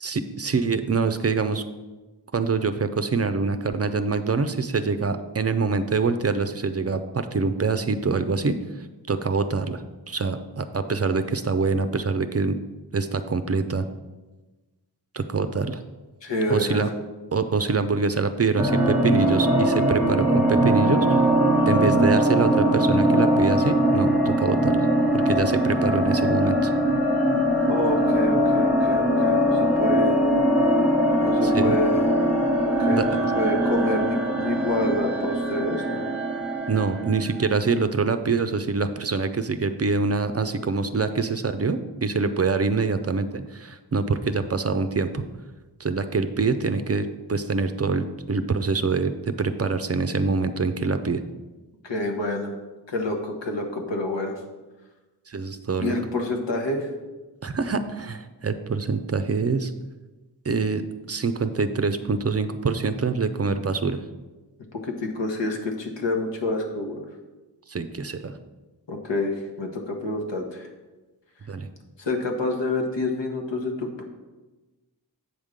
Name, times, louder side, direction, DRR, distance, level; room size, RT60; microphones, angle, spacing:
voice 1, 0.0-1.6 2.3-9.8 10.1-12.6 12.9-13.9 15.1-15.8 16.5-16.9 17.3-21.2 21.7-24.9 25.1-26.7 31.4-31.8 32.9-33.3 36.7-45.2 45.8-51.2 55.3-55.9 57.4-59.7 60.4-64.0 67.7-68.3 71.5-71.7, right 4 dB, 35° right, 10 dB, 0.4 m, -25 dB
voice 2, 16.2-16.8 27.7-30.2 31.2-32.0 32.6-36.1 51.8-52.6 52.9-54.4 55.8-56.9 64.7-67.0 68.9-70.7 72.0-74.0, left 1 dB, 85° left, 2 dB, 1.2 m, -28 dB
sound 1, 18.6-37.5, right 1 dB, 5° right, 1.0 m, -21 dB
8.0 x 3.7 x 6.5 m, 1.2 s
wide cardioid pair, 80°, 42 cm